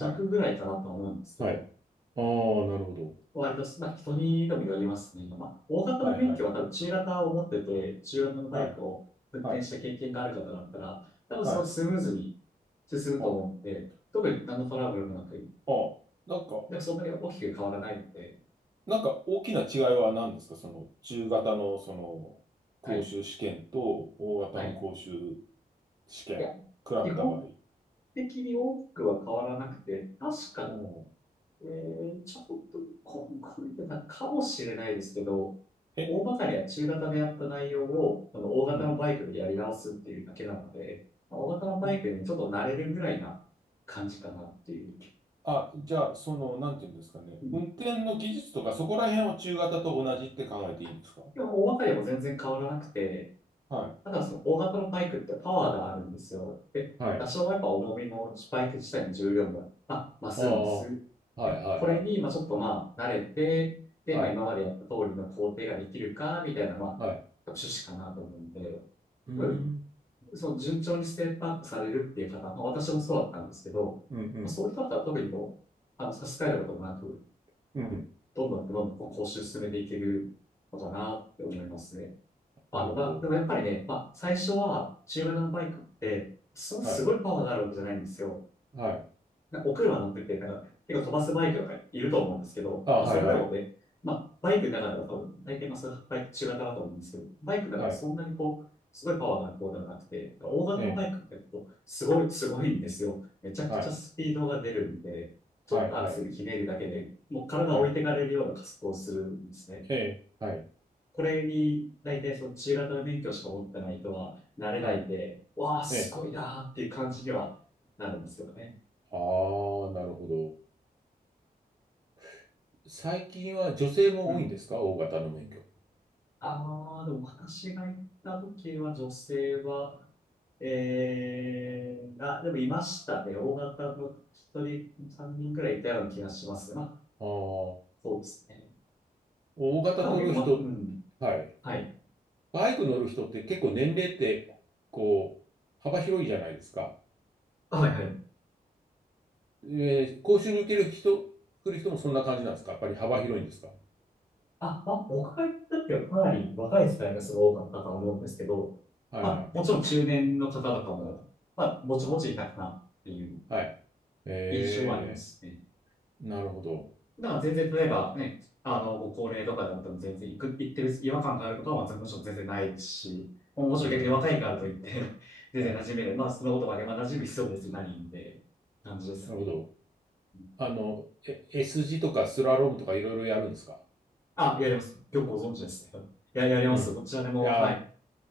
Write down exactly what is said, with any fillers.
弱ぐらいかなと思うんです。はい。ああ、なるほど。割と、まあ、人にでもよりますね。まあ、大型の免許は多分中型を持ってて、中型のバイクを運転した経験がある方だったら、多分すごいスムーズに進むと思って、特に何のトラブルもなく、ああ、なんか、でもそんなに大きく変わらないので。なんか大きな違いは何ですか、その中型のその講習試験と大型の講習試験、比べた場合。的に多くは変わらなくて、確かに、えー、ちょっとこれなかもしれないですけど、大まかには中型でやった内容を大型のバイクでやり直すっていうだけなので、大型のバイクにちょっと慣れるぐらいな感じかなっていう。あ、じゃあ、その、なんていうんですかね、うん、運転の技術とか、そこら辺を中型と同じって考えていいんですか？いや、大まかにも全然変わらなくて、はい、ただその大型のバイクってパワーがあるんですよ。で、はい、多少やっぱ重みもバイク自体の重量が、まあ、増すんです。はいはい、これに、まあ、ちょっとまあ、慣れて、で、はい、今までやった通りの工程ができるか、みたいな、まあ、はい、趣旨かなと思うんで、うん、その順調にステップアップされるっていう方、まあ、私もそうだったんですけど、うんうん、そういう方は特にもう、あの差し支えることもなく、うん、どんどんどんどん講習進めていけるのかなって思いますね。あのでもやっぱりね、まあ、最初は中型のバイクって、すごいパワーがあるわけじゃないんですよ。はい、なんかお車乗ってて、なんか結構飛ばすバイクとかいると思うんですけど、それでもね、まあ、バイクの中だと、大体まあバイク中型だと思うんですけど、バイクだからそんなにこう、すごいパワーがある方ではなくて、大型のバイクってこうすごい、すごいんですよ。めちゃくちゃスピードが出るんで、ちょっとアクセルひねるだけで、もう体を置いてかれるような加速をするんですね。はい、これに大体その中型の免許しか持ってない人は慣れないで、わあ、すごいなーっていう感じにはなるんですけどね。ああ、なるほど。最近は女性も多いんですか、うん、大型の免許。ああ、でも私が行った時は女性は、えー、あ、でもいましたね。大型のひとり、さんにんくらいいたような気がしますが、ああ、そうですね。大型乗る人、うん、はい。はい。バイク乗る人って結構年齢ってこう幅広いじゃないですか。はいはい。えー、講習に受ける人、来る人もそんな感じなんですか？やっぱり幅広いんですか？あ、まあ、僕が行った時はかなり若い世代がすごい多かったと思うんですけど、はいはい、まあ、もちろん中年の方とかも、まあ、ぼちぼちいたかなっていう印象はありますね。えー、なるほど。だから全然例えばね、あのご高齢とかだったら全然行く行ってる違和感があることはもちろん全然ないし、もちろん逆に若いからといって全然馴染める、まあそのことがね、まあ、馴染み必要ですよ、ないんで感じです。なるほど。あの S 字とかスラロームとかいろいろやるんですか？あ、やります。よくご存知ですね。ややります。こちらでも、はい。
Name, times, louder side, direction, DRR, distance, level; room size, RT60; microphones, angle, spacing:
voice 1, 0.0-1.2 1.5-1.6 3.3-9.0 9.3-12.3 12.9-13.9 14.1-15.5 16.7-18.3 22.8-23.0 24.5-24.8 26.4-26.6 27.0-27.4 28.1-30.8 31.6-35.5 36.1-41.0 41.3-43.4 43.9-45.1 47.4-47.6 51.3-53.3 54.0-56.9 57.2-61.0 61.5-63.7 64.1-67.0 67.5-68.8 69.4-69.6 70.3-74.0 74.4-75.5 76.0-77.2 78.4-80.3 80.7-82.1 82.7-86.3 86.5-88.4 89.5-93.6 94.0-98.6 98.9-105.3 105.7-109.8 111.1-117.5 118.0-118.7 124.3-124.5 126.4-130.0 130.6-134.1 134.5-136.9 138.0-138.7 140.0-140.9 141.6-141.9 147.7-148.2 154.6-158.7 159.2-161.2 161.6-162.8 163.0-163.4 164.5-165.6 167.2-168.3 168.6-173.3 173.6-178.4 178.8-179.5 180.3-180.5 184.4-186.1 186.3-187.7, left 1 dB, 20° left, -2 dB, 0.8 m, -32 dB
voice 2, 2.2-3.1 6.0-6.4 8.5-8.7 9.4-9.6 11.4-11.6 13.2-13.3 15.7-15.9 16.3-16.6 18.9-22.3 22.8-25.4 26.1-26.4 26.9-27.4 30.7-31.0 36.0-36.1 38.7-38.9 41.8-41.9 45.4-51.0 53.7-53.9 57.0-57.2 60.4-60.8 61.4-62.0 64.1-64.3 67.0-67.2 69.3-69.8 74.1-74.5 77.7-78.0 82.7-83.2 86.8-87.0 88.7-89.0 92.9-93.4 97.8-98.0 100.8-100.9 103.7-103.9 105.7-106.2 107.7-107.9 109.9-110.1 110.4-110.6 114.8-115.0 115.9-116.1 119.1-120.5 122.2-122.4 122.9-125.6 137.2-137.7 139.6-140.6 141.2-141.5 142.5-144.4 144.9-145.3 145.8-146.9 149.6-151.3 151.7-153.6 159.1-159.4 163.5-163.7 164.3-165.2 166.2-166.9 173.8-174.2 175.6-175.8 179.3-179.6 180.6-183.8 186.7-186.9 187.4-187.7, right 1 dB, 25° right, -1 dB, 0.3 m, -30 dB
2.2 x 2.1 x 3.3 m, 0.41 s
wide cardioid pair, 170°, 16 cm